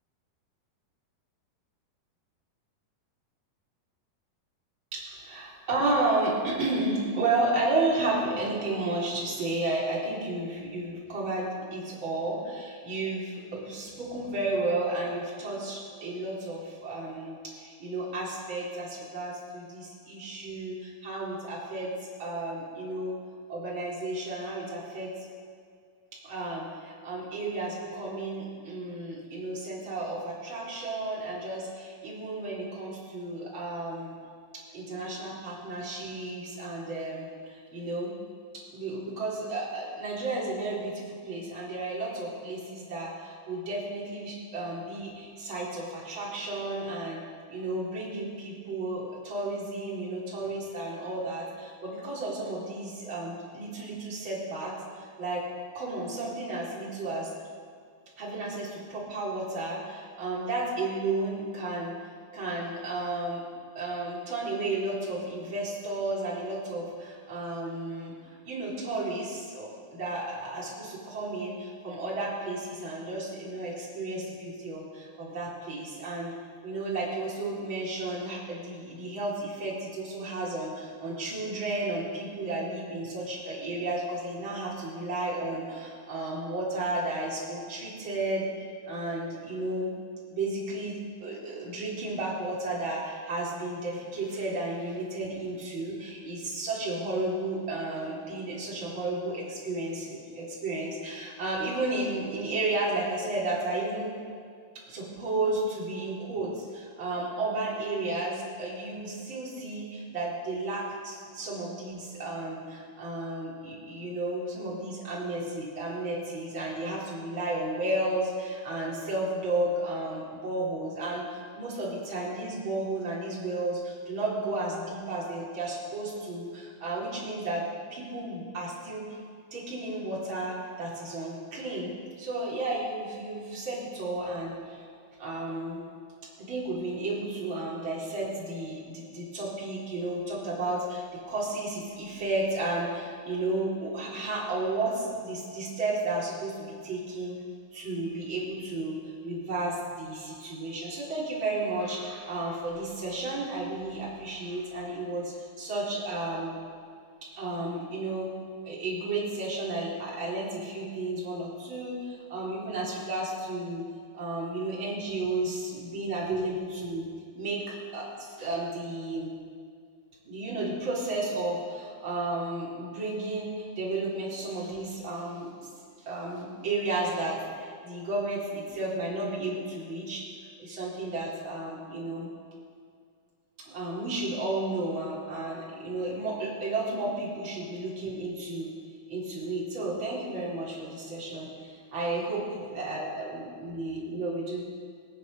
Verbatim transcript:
Um, well, I don't have anything much to say. I, I think you've you've covered it all. You've uh, spoken very well, and you've touched a lot of um, you know, aspects as regards to this issue, how it affects um, you know, urbanization, how it affects um, um, areas becoming um, you know, center of attraction, and just even when it comes to um international partnerships and um, you know, be- because uh, uh, Nigeria is a very beautiful place, and there are a lot of places that would definitely um, be sites of attraction, and you know, bring in people, tourism, you know, tourists and all that. But because of some of these um, little little setbacks, like, come on, something as little as having access to proper water, um, that alone can can um, um, turn away a lot of investors and a lot of um, you know, tourists that are supposed to come in from other places and just, you know, experience the beauty of of that place. And you know, like you also mentioned, ha- the the health effects it also has on on children, on people that live in such uh, areas, because they now have to rely on um, water that is untreated, and you know, basically uh, uh, drinking back water that has been defecated and urinated into is such a horrible um, thing, such a horrible experience experience. Um, even in in areas, like I said, that are even supposed to be, in quotes, um, urban areas, uh, you will still see that they lacked some of these um, um, you, you know, some of these amenities, amenities, and they have to rely on wells and self-dug um, boreholes. And most of the time, these boreholes and these wells do not go as deep as they, they are supposed to, uh, which means that people are still taking in water that is unclean. So yeah, you've you've said it all, and um I think we've been able to um dissect the, the the topic. You know, we talked about the causes, its effects, and you know, how or what's this the steps that are supposed to be taken to be able to reverse the situation. So thank you very much uh, for this session. I really appreciate, and it was such um um you know, a, a great session. I, I I learnt a few things, one or two, um even as regards to um you know, N G Os being available to make uh, s- um the the you know, the process of um bringing development to some of these um s- um areas that the government itself might not be able to reach, is something that um you know, um, we should all know, um, and you know, more, a lot more people should be looking into into it. So thank you very much for this session. I hope that um, we, you know, we do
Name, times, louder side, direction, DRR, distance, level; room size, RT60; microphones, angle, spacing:
voice 1, 4.9-21.9 22.2-23.2 23.5-25.1 26.2-34.1 34.5-38.2 38.7-47.2 47.5-55.4 55.7-57.3 58.2-61.9 62.3-63.4 63.7-76.3 76.6-88.5 88.9-89.9 90.3-104.1 104.9-127.6 127.9-129.1 129.5-131.9 132.2-134.9 135.2-135.8 136.4-147.4 147.7-156.6 157.4-158.3 158.6-163.8 164.1-167.1 167.3-169.3 170.2-175.5 176.0-180.2 180.6-182.3 183.6-188.7 189.1-194.6, right 2 dB, 30° right, -6 dB, 4.5 m, -33 dB
24.5 x 8.2 x 6.7 m, 2.2 s
omnidirectional pair, 4.4 m